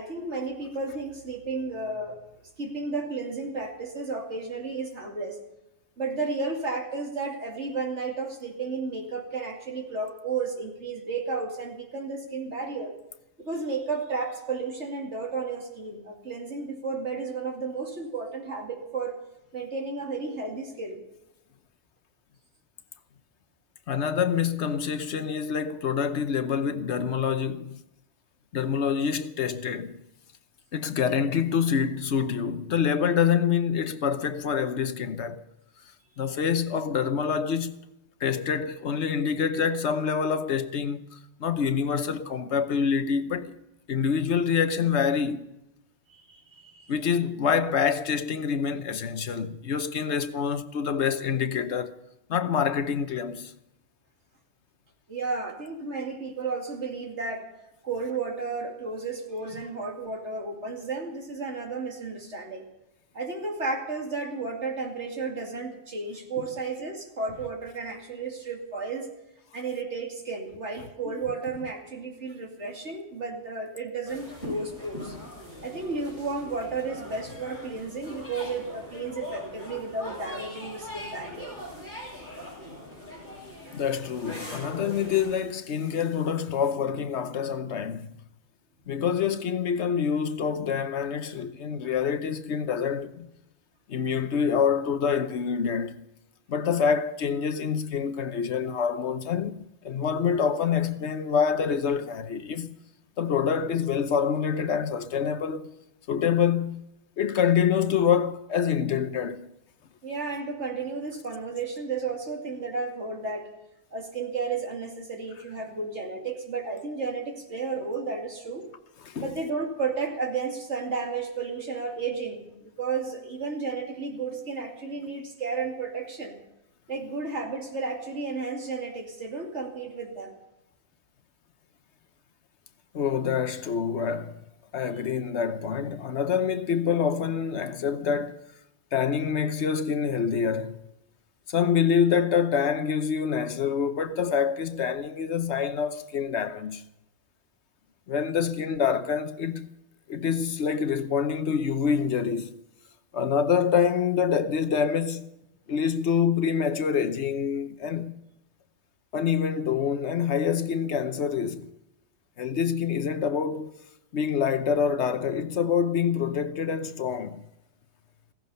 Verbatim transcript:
I think many people think sleeping, uh, skipping the cleansing practices occasionally is harmless. But the real fact is that every one night of sleeping in makeup can actually clog pores, increase breakouts, and weaken the skin barrier. Because makeup traps pollution and dirt on your skin. Uh, cleansing before bed is one of the most important habits for maintaining a very healthy skin. Another misconception is like product is labeled with dermologic dermatologist tested. It's guaranteed to suit, suit you. The label doesn't mean it's perfect for every skin type. The face of dermatologist tested only indicates that some level of testing, not universal compatibility, but individual reaction vary, which is why patch testing remain essential. Your skin responds to the best indicator, not marketing claims. Yeah, I think many people also believe that cold water closes pores and hot water opens them. This is another misunderstanding. I think the fact is that water temperature doesn't change pore sizes. Hot water can actually strip oils and irritate skin, while cold water may actually feel refreshing, but the, it doesn't close pores. I think lukewarm water is best for cleansing because it uh, cleans effectively without damaging the skin barrier. That's true. Another myth is like skincare products stop working after some time. Because your skin becomes used of them and it's in reality skin doesn't immune to or to the ingredient. But the fact changes in skin condition, hormones and environment often explain why the result vary. If the product is well formulated and sustainable, suitable, it continues to work as intended. Yeah, and to continue this conversation, there's also a thing that I've heard that uh, skincare is unnecessary if you have good genetics, but I think genetics play a role, that is true. But they don't protect against sun damage, pollution, or aging because even genetically good skin actually needs care and protection. Like good habits will actually enhance genetics, they don't compete with them. Oh, that's true. I, I agree in that point. Another myth people often accept that tanning makes your skin healthier. Some believe that the tan gives you natural glow, but the fact is tanning is a sign of skin damage. When the skin darkens, it it is like responding to U V injuries. Another time, the, da- this damage leads to premature aging and uneven tone and higher skin cancer risk. Healthy skin isn't about being lighter or darker, it's about being protected and strong.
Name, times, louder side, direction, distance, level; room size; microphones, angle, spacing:
voice 1, 0.0-2.2 2.6-5.4 6.0-12.9 13.4-19.2 19.5-21.0 46.2-47.0 55.1-57.5 57.8-62.7 63.1-69.1 69.5-75.2 75.6-81.6 110.0-113.5 113.9-118.7 119.2-126.4 126.9-130.3, right 4 dB, 85° right, 2.8 m, -33 dB
voice 2, 23.9-27.8 28.5-30.0 30.7-35.4 36.2-37.8 38.2-41.1 41.4-43.5 43.9-45.5 46.9-52.0 52.3-53.5 83.7-88.2 88.9-93.3 93.9-96.1 96.5-102.8 103.2-105.7 106.1-106.9 107.2-109.5 119.0-119.3 132.9-134.4 134.7-138.4 138.9-140.8 141.5-146.8 148.1-149.7 150.1-152.6 153.1-155.3 155.7-158.2 159.1-161.7 162.4-163.7 164.1-167.4, left 7 dB, 80° left, 1.2 m, -26 dB
sound 1, 74.1-85.4, left 1 dB, 45° left, 8.0 m, -41 dB
16.5 x 15.0 x 5.6 m
omnidirectional pair, 1.1 m